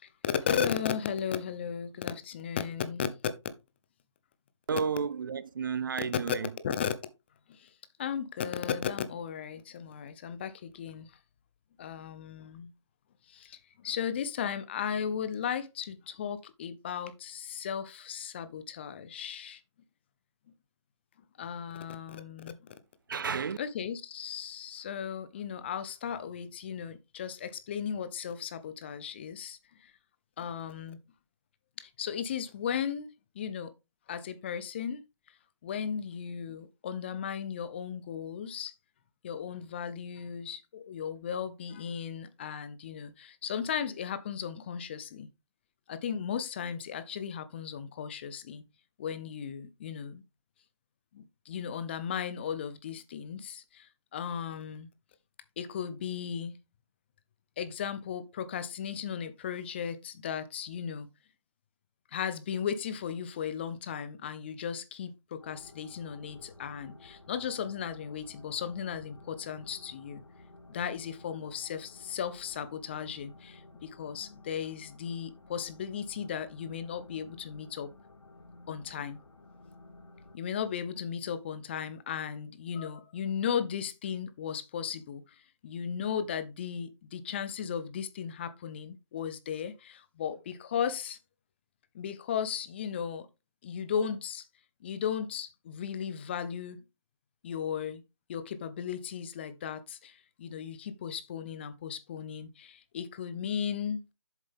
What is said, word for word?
Hello, hello, hello. Good afternoon. Hello, good afternoon. How you doing? I'm good. I'm all right. I'm all right. I'm back again. Um, so this time I would like to talk about self-sabotage. Um, Okay. okay. So, you know, I'll start with, you know, just explaining what self-sabotage is. Um, So it is when, you know, as a person, when you undermine your own goals, your own values, your well being, and, you know, sometimes it happens unconsciously. I think most times it actually happens unconsciously when you, you know, you know, undermine all of these things. Um, it could be example procrastinating on a project that you know has been waiting for you for a long time and you just keep procrastinating on it, and not just something that's been waiting but something that's important to you. That is a form of self self-sabotaging, because there is the possibility that you may not be able to meet up on time. You may not be able to meet up on time, and you know you know this thing was possible. You know that the the chances of this thing happening was there, but because because you know you don't you don't really value your your capabilities like that. You know you keep postponing and postponing. It could mean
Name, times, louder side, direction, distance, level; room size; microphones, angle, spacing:
voice 1, 0.2-3.1 6.3-6.4 6.6-6.9 7.6-7.7 8.0-11.1 11.8-12.7 13.3-19.6 21.4-22.6 23.6-29.9 30.4-31.0 31.8-33.1 33.3-33.7 34.1-35.0 35.6-38.7 39.2-45.3 45.9-48.6 49.0-50.2 51.1-54.9 55.6-56.5 57.6-61.1 62.1-70.2 70.7-77.9 78.7-79.2 80.3-85.2 85.6-91.2 91.9-93.3 93.6-94.4 94.8-96.8 97.4-98.0 98.3-104.0, left 8 dB, 20° left, 0.6 m, -36 dB
voice 2, 4.7-6.5 23.1-23.6, right 6 dB, 40° right, 0.5 m, -32 dB
sound 1, 65.4-80.4, left 2 dB, 80° left, 2.2 m, -54 dB
7.8 x 7.2 x 3.5 m
hypercardioid pair, 160°, 16 cm